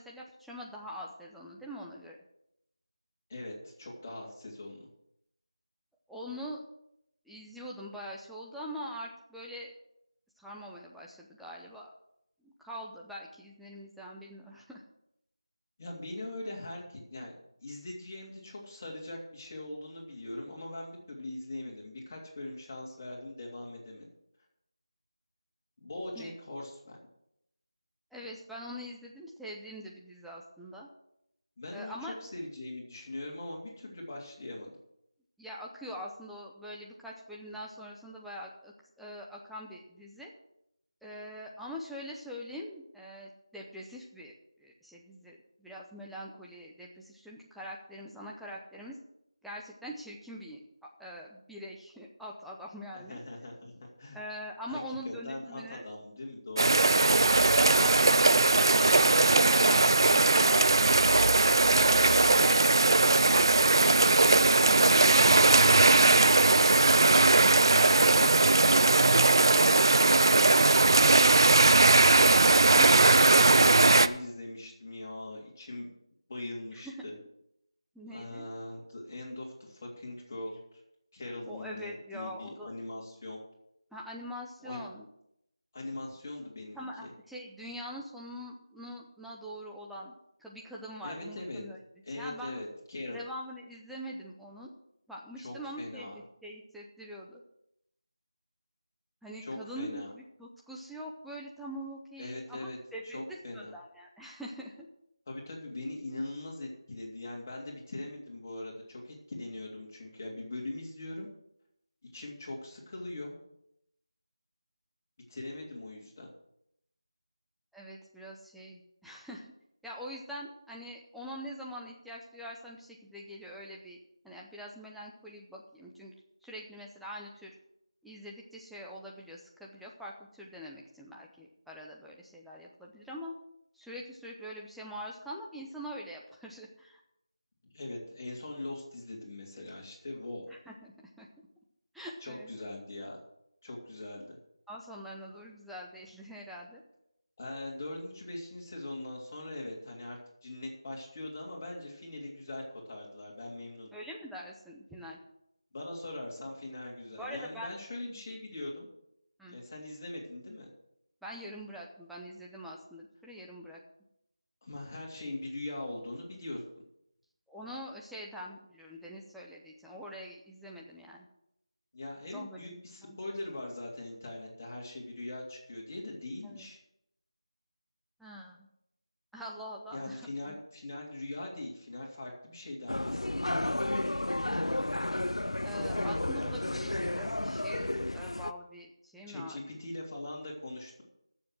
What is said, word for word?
mesela Futurama daha az sezonlu değil mi ona göre? Evet, çok daha az sezonlu. Onu izliyordum, bayağı şey oldu ama artık böyle sarmamaya başladı galiba. Kaldı, belki izlerim izlemem bilmiyorum. Ya beni öyle her yani izleyeceğimde çok saracak bir şey olduğunu biliyorum ama ben bir türlü izleyemedim. Birkaç bölüm şans verdim, devam edemedim. Ne? BoJack Horseman. Evet, ben onu izledim. Sevdiğim de bir dizi aslında. Ben Ee, onu ama çok seveceğimi düşünüyorum ama bir türlü başlayamadım. ya akıyor aslında, o böyle birkaç bölümden sonrasında bayağı ak- ak- e, akan bir dizi. Ee, ama şöyle söyleyeyim, e, depresif bir e, şey dizi. Biraz melankoli, depresif, çünkü karakterimiz, ana karakterimiz gerçekten çirkin bir e, birey, at adam yani. Ee, ama onun Hakikaten at dönüşümünü, adam değil mi? Doğru. ya at adam gerçekten çok felaket bir şey. Ee, fakat işte e, ama Ben izlemiştim ya. İçim bayılmıştı. neydi? Aa, The End of the Fucking World. O, Carol'ın evet ya, bir o da animasyon. ha, Ay, animasyon. animasyondu Ama benimki. şey, dünyanın sonuna doğru olan ka- bir kadın var, Evet evet. umursamaıyor hiçbir şey. Ha, Evet ben evet. Carol. devamını izlemedim onun. Bakmıştım Çok ama şeydi, fena. şey hissettiriyordu. Hani Çok kadının fena. hiçbir tutkusu yok, böyle tamam okey, Evet ama evet. Çok depresif bir fena. adam yani. Tabii tabii beni inanılmaz etkiledi. Yani ben de bitiremedim bu arada. Çok etkileniyordum çünkü. Ya bir bölüm izliyorum. İçim çok sıkılıyor. Bitiremedim o yüzden. Evet, biraz şey. Ya o yüzden hani ona ne zaman ihtiyaç duyarsan bir şekilde geliyor öyle bir, hani biraz melankoli bakayım. Çünkü sürekli mesela aynı tür izledikçe şey olabiliyor, sıkabiliyor. Farklı bir tür denemek için belki arada böyle şeyler yapılabilir ama sürekli sürekli öyle bir şeye maruz kalmak insana öyle yapar. Evet, en son Lost izledim mesela işte. Wow. Çok Evet. güzeldi ya. Çok güzeldi. Ama sonlarına doğru güzel değildi herhalde. Ee, dördüncü, beşinci sezondan sonra evet hani artık cinnet başlıyordu ama bence finali güzel kotardılar. Ben memnunum. Öyle mi dersin final? Bana sorarsan final Bu güzel. arada Yani ben ben şöyle bir şey biliyordum. hı, E, sen izlemedin değil mi? ben yarım bıraktım. Ben izledim aslında, bir süre yarım bıraktım. Ama her şeyin bir rüya olduğunu biliyorsun. Onu şeyden biliyorum, Deniz söylediği için. Oraya izlemedim yani. Ya Son evet bölümü büyük bir falan. spoiler var zaten internette her şey bir rüya çıkıyor diye de Evet. değilmiş. Ha. Allah Allah. Yani final final rüya değil. Final farklı bir şeyden bahsediyor. Ee, aslında olabilir, işte biraz kişiye e, bağlı bir şey mi? Ha, ChatGPT ile falan da konuştum.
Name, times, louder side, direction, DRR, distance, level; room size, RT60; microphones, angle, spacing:
voice 1, 0.0-2.2 6.1-6.6 7.3-9.7 10.4-11.9 12.4-14.8 26.2-26.3 28.1-30.9 31.7-32.1 35.4-40.3 41.0-44.3 44.6-49.0 49.4-50.6 51.0-53.2 54.1-55.8 56.8-57.1 57.4-61.0 61.7-66.8 76.7-76.9 77.9-78.5 81.5-82.7 83.9-85.1 86.7-90.1 90.4-91.8 92.2-92.6 93.1-94.7 95.1-97.4 99.2-104.9 117.7-119.5 119.8-124.0 124.2-126.1 126.4-127.5 128.0-133.3 133.7-137.0 140.5-141.3 141.9-142.5 144.7-146.8 153.9-155.2 157.1-157.7 159.4-159.6 161.2-163.8 167.5-171.3 172.3-173.2 176.4-176.7 178.2-178.7 179.3-180.6 185.6-189.6, equal, ahead, -4 dB, 0.7 m, -44 dB
voice 2, 3.3-4.9 15.8-17.3 17.6-24.1 25.8-27.0 31.6-34.7 52.9-54.2 54.7-54.8 55.0-56.8 73.5-75.9 76.3-77.1 78.1-80.6 81.1-83.4 84.6-84.9 85.7-87.1 91.0-91.6 92.0-93.2 95.4-96.2 99.4-100.1 102.2-102.8 103.1-103.7 105.3-111.3 112.1-113.3 115.3-116.3 137.7-140.4 142.2-143.2 143.6-144.4 147.4-153.9 155.7-158.9 159.5-160.7 164.6-166.6 171.9-176.8 179.9-183.5 189.3-191.0, left 2 dB, 25° left, -2 dB, 3.1 m, -41 dB
sound 1, 56.6-74.1, right 2 dB, 45° right, 0.5 m, -20 dB
sound 2, 182.9-188.5, left 1 dB, 75° left, 0.6 m, -32 dB
14.5 x 7.2 x 6.1 m, 0.78 s
figure-of-eight pair, 165°, 3 cm